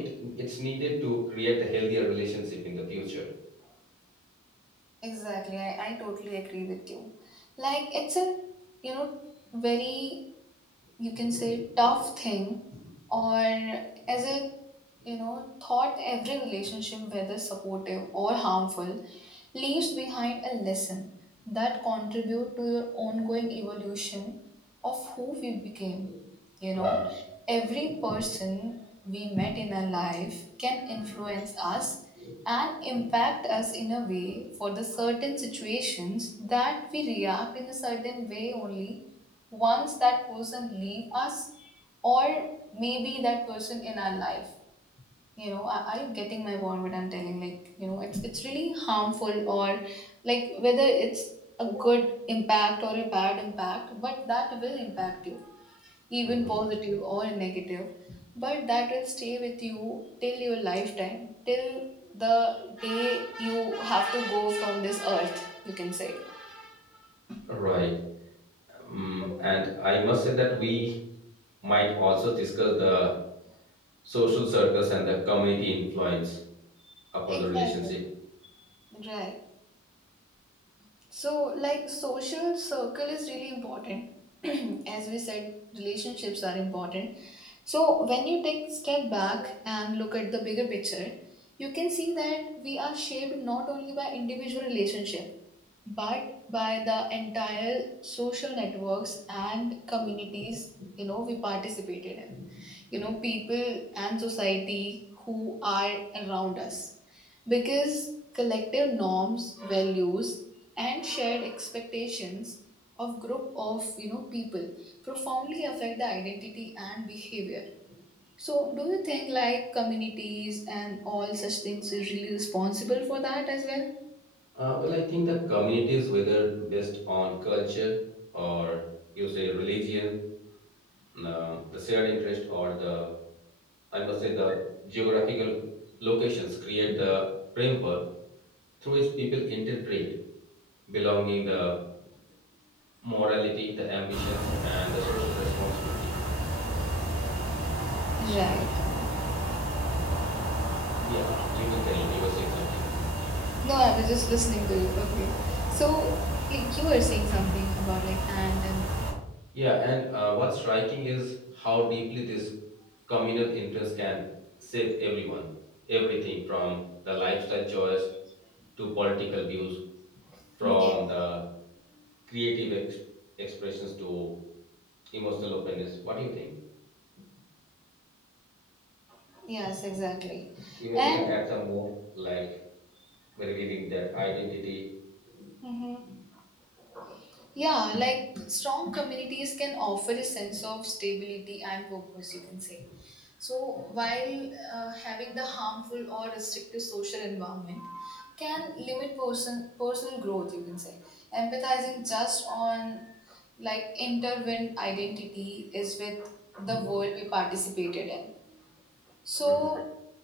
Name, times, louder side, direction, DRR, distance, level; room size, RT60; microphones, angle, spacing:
voice 1, 0.0-3.3 11.2-11.5 15.0-15.1 26.0-26.2 26.7-26.9 29.9-30.0 32.2-32.3 56.2-56.5 67.5-67.9 68.7-71.0 71.6-73.2 74.0-76.4 77.1-78.0 102.3-102.6 124.5-128.0 128.3-128.8 129.2-130.2 131.1-133.1 133.9-135.5 136.0-137.3 137.5-138.1 138.8-140.1 140.9-141.8 143.0-146.1 148.4-148.6 151.0-152.8 159.5-162.5 163.1-164.2 164.6-165.4 165.9-168.1 168.8-169.8 170.6-171.4 172.3-173.0 173.4-174.3 175.1-176.5 180.8-181.9 182.1-182.6 183.4-184.9 185.3-185.5 186.0-186.2 206.6-206.8 209.5-209.6, equal, 55° right, -7 dB, 0.9 m, -29 dB
voice 2, 5.0-8.4 8.8-9.2 9.5-10.2 11.0-12.6 13.1-14.5 15.1-21.1 21.5-24.3 24.8-26.1 26.6-31.9 32.5-39.0 39.5-41.7 42.0-44.5 45.4-51.3 51.6-57.9 58.3-67.4 69.2-69.4 77.3-77.9 78.9-79.4 81.1-84.1 84.4-91.1 91.6-95.3 95.9-100.7 101.0-108.1 108.3-110.4 110.8-112.5 113.0-117.7 118.4-123.9 135.1-135.3 148.2-148.7 153.2-156.2 156.5-158.9 170.3-171.1 172.0-172.1 179.1-181.3 182.4-182.5 185.6-186.1 186.8-208.6 209.3-209.9, equal, 5° right, -1 dB, 0.3 m, -31 dB
sound 1, 144.1-159.1, right 1 dB, 80° right, 0.9 m, -30 dB
2.7 x 2.4 x 2.7 m, 0.79 s
head